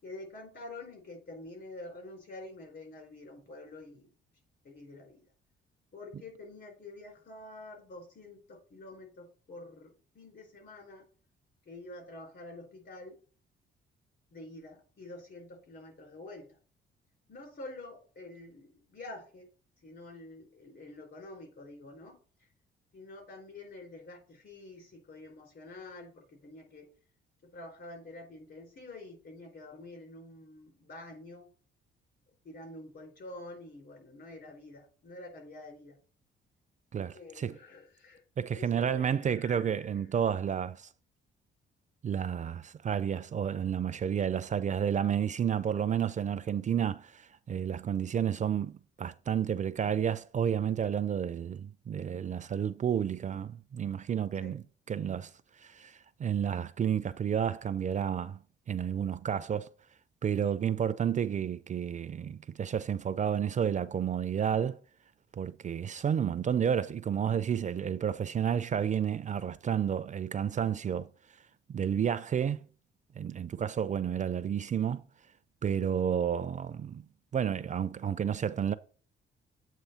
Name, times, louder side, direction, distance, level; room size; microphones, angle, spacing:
voice 1, 0.0-4.1 4.6-5.2 5.9-11.1 11.7-13.2 14.3-16.6 17.3-19.5 19.8-22.2 22.9-26.9 27.4-31.5 32.4-36.0 37.1-38.2 38.5-40.0 54.4-54.5 75.8-76.0, left 2 dB, 60° left, 4.2 m, -48 dB
voice 2, 36.9-37.6 38.4-40.9 42.0-55.3 55.6-58.4 58.7-59.7 60.2-64.8 65.3-71.1 71.7-72.7 73.2-75.0 75.6-77.0 77.3-78.7, right 8 dB, 40° right, 0.4 m, -31 dB
8.3 x 3.1 x 5.6 m
cardioid pair, 90°, 20 cm